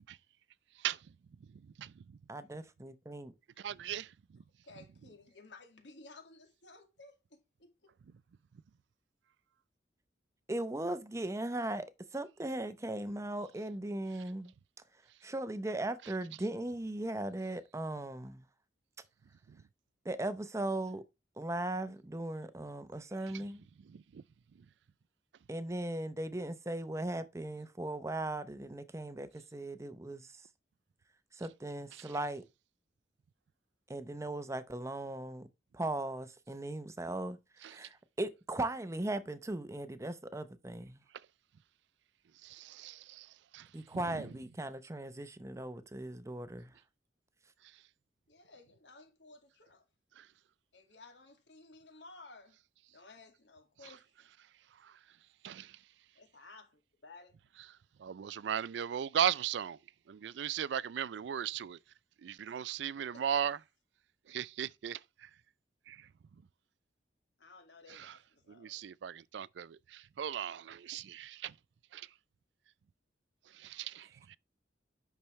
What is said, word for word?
I definitely think. Congregate. Okay, Kitty, you might be on to something. It was getting hot. Something had came out, and then shortly thereafter, didn't he have that um the episode live during um a sermon? And then they didn't say what happened for a while, and then they came back and said it was something slight. And then there was like a long pause, and then he was like, oh, it quietly happened too, Andy. That's the other thing. He quietly kind of transitioned it over to his daughter. Yeah, you know, he pulled the trip. If y'all don't see me tomorrow, don't ask no questions. That's how I feel about it. Almost reminded me of an old gospel song. Let me, let me see if I can remember the words to it. If you don't see me tomorrow. I don't know that. Let me see if I can think of it. Hold on, let me see.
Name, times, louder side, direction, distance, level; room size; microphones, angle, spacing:
voice 1, 1.5-2.2 3.6-4.4 19.5-19.6 23.3-23.5 23.8-24.2 31.9-32.2 37.6-37.8 42.4-44.3 50.2-50.3 54.8-55.0 55.4-55.8 58.0-59.8 60.1-61.8 62.2-63.6 64.3-65.3 65.9-66.1 67.9-68.2 68.5-71.5 71.9-72.1 73.5-74.4, right 9 dB, 75° right, 0.4 m, -38 dB
voice 2, 2.3-3.3 10.5-11.9 12.1-14.5 15.2-18.5 20.0-21.0 21.4-23.6 25.5-30.3 31.4-32.4 33.9-35.5 35.7-41.0 43.7-46.7, right 1 dB, 15° right, 0.7 m, -38 dB
voice 3, 4.6-7.9 48.3-49.8 50.7-52.6 52.9-54.3 56.1-57.6 63.1-63.3 67.4-68.8, left 3 dB, 80° left, 2.1 m, -56 dB
8.6 x 6.0 x 3.1 m
head